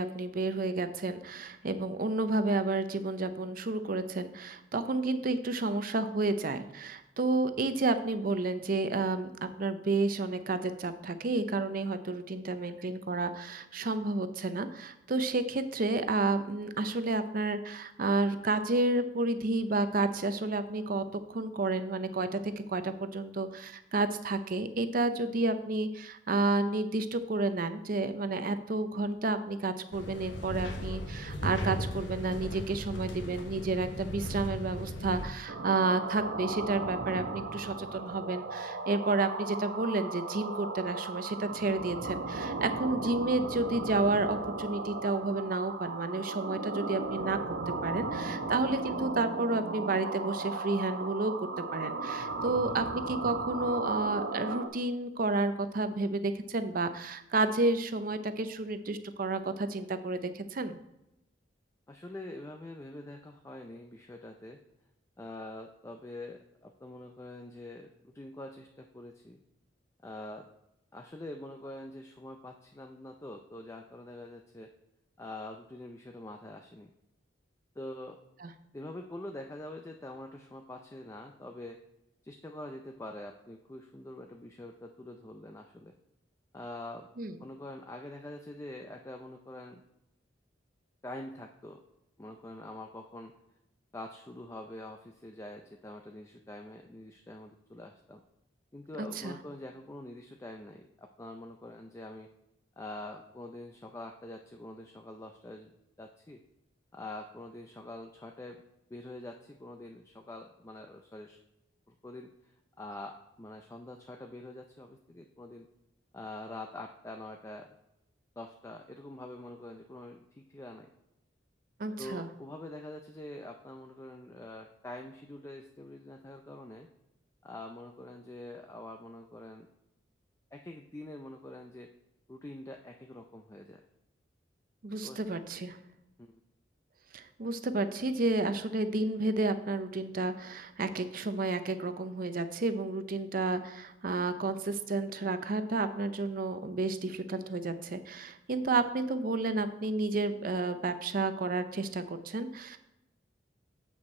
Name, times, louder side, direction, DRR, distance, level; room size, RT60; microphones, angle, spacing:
voice 1, 0.0-47.4 47.7-60.8 78.4-78.5 87.2-87.3 99.0-99.4 121.8-122.3 134.8-135.8 137.1-152.8, right 2 dB, 50° right, 10 dB, 0.6 m, -31 dB
sound 1, 29.9-35.3, equal, 80° left, 1.1 m, -37 dB
sound 2, 35.5-54.7, right 3 dB, 80° right, 1.0 m, -36 dB
voice 2, 52.4-52.8 61.9-64.6 65.2-69.4 70.0-70.5 70.9-74.7 75.2-76.9 77.8-78.2 78.7-81.8 82.2-85.9 86.5-87.1 87.4-89.8 91.0-91.8 92.2-93.4 93.9-98.2 98.7-102.3 102.8-106.4 106.9-108.6 108.9-111.4 111.9-115.7 116.1-117.7 118.4-120.9 122.0-126.9 127.4-129.7 130.5-131.9 132.3-133.8 135.0-135.2 136.2-136.4, left 1 dB, 15° left, 3 dB, 0.4 m, -45 dB
8.0 x 6.1 x 4.3 m, 0.86 s
head